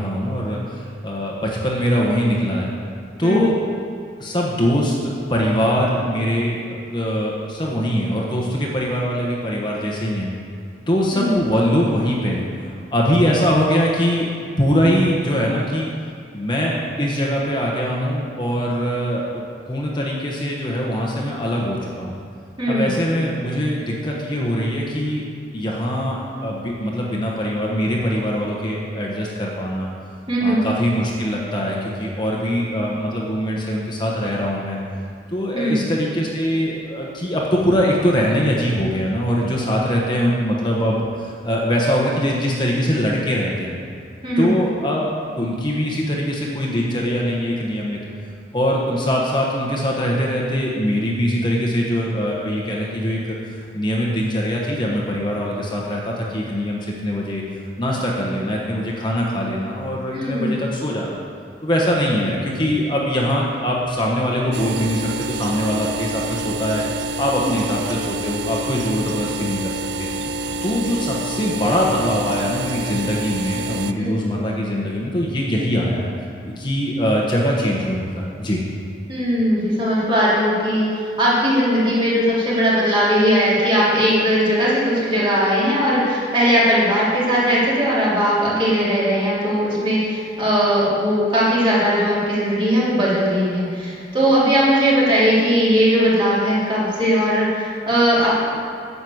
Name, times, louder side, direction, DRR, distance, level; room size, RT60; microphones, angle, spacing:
voice 1, 0.0-2.7 3.2-3.6 4.2-10.3 10.9-14.3 14.6-15.9 16.3-22.1 22.7-25.3 25.5-29.9 30.4-34.8 35.3-43.8 44.4-45.1 45.4-48.0 48.5-57.4 57.8-61.2 61.6-70.1 70.6-76.1 76.4-78.6, equal, 25° left, -3 dB, 1.2 m, -22 dB
voice 2, 30.3-30.6 35.5-35.8 44.2-44.5 60.1-60.6 67.4-67.6 74.0-74.2 79.1-98.4, equal, 30° right, -7 dB, 3.4 m, -19 dB
sound 1, 64.5-73.9, right 2 dB, 75° right, 0.5 m, -27 dB
10.5 x 6.9 x 7.9 m, 2.3 s
head